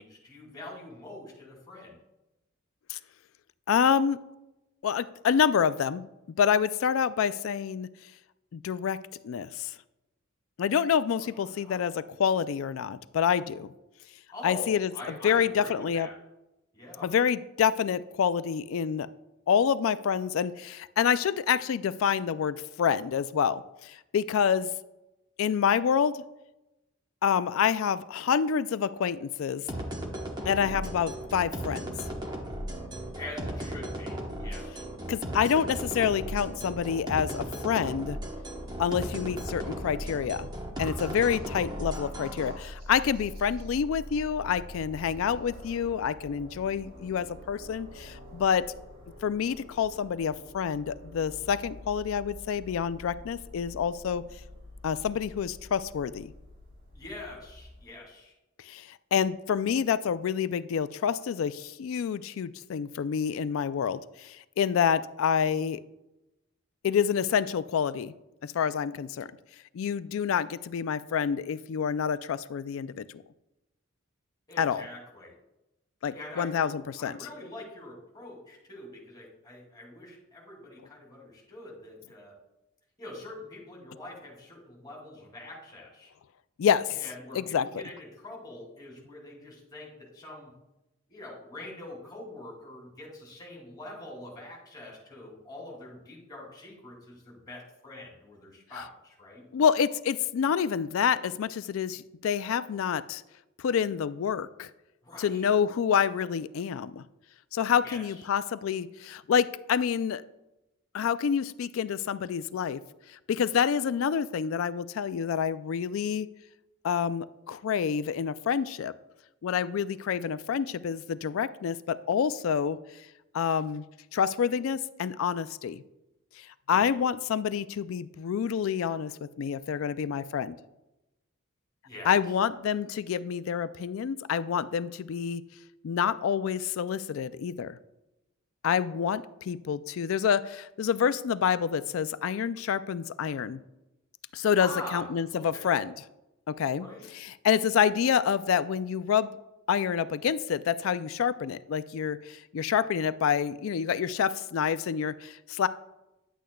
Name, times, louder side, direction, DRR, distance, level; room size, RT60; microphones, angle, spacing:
voice 1, 0.0-2.0 11.2-11.8 14.3-16.1 16.7-17.1 33.1-34.8 56.9-58.3 74.5-75.3 76.1-82.3 83.0-86.1 86.9-90.5 91.1-99.4 105.0-105.5 107.8-108.3 126.7-127.0 131.8-132.4 144.6-145.0 145.3-145.7 146.8-147.1, left 2 dB, 20° left, -2 dB, 2.5 m, -44 dB
voice 2, 3.7-4.2 4.8-6.1 6.4-7.9 8.5-9.0 9.2-9.7 10.6-13.7 14.4-16.1 17.0-19.1 19.5-24.7 25.4-26.2 27.2-29.6 30.4-31.9 35.1-38.2 38.8-40.5 40.8-48.6 49.2-54.2 54.8-56.3 58.6-65.8 66.8-68.1 68.4-69.3 69.7-73.2 74.6-74.8 76.0-77.2 86.6-87.0 87.3-87.7 99.5-103.2 103.6-104.7 105.2-107.0 107.5-110.2 110.9-112.8 113.1-116.3 116.8-118.9 119.4-122.8 123.3-123.8 124.1-125.8 126.4-130.6 132.1-135.4 135.8-137.8 138.6-143.6 144.3-145.9 146.5-146.9 147.1-149.3 149.7-155.7, left 7 dB, 75° left, 15 dB, 0.3 m, -27 dB
sound 1, 29.7-42.6, right 1 dB, 20° right, 1.0 m, -36 dB
sound 2, 38.3-57.9, left 1 dB, 60° right, 2.9 m, -46 dB
10.0 x 8.4 x 2.3 m, 0.93 s
head